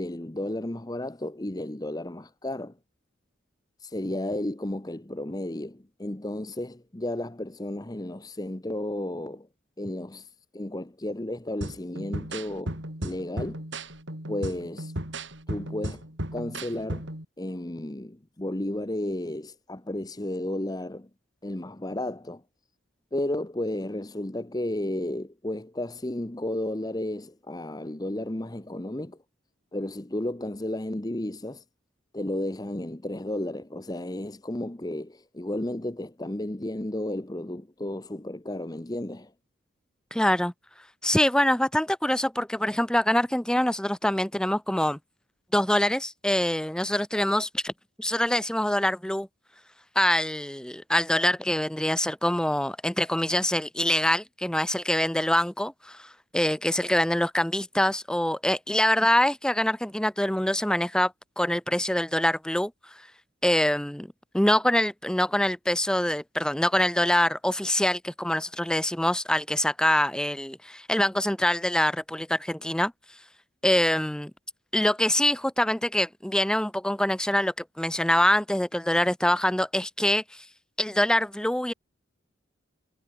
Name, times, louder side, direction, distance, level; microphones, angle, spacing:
voice 1, 0.0-2.7 3.8-9.5 9.8-12.8 13.0-13.6 14.3-14.9 15.5-16.0 16.3-17.1 17.4-21.1 21.4-22.4 23.1-29.2 29.7-31.6 32.1-39.3, left 1 dB, 20° left, 0.9 m, -33 dB
sound 1, 11.6-17.2, right 1 dB, 65° right, 6.4 m, -35 dB
voice 2, 40.1-40.5 41.0-45.0 45.5-47.7 48.0-49.3 50.0-62.7 63.4-64.1 64.3-72.9 73.6-74.3 74.7-80.4 80.8-81.7, left 1 dB, 5° left, 0.5 m, -25 dB
head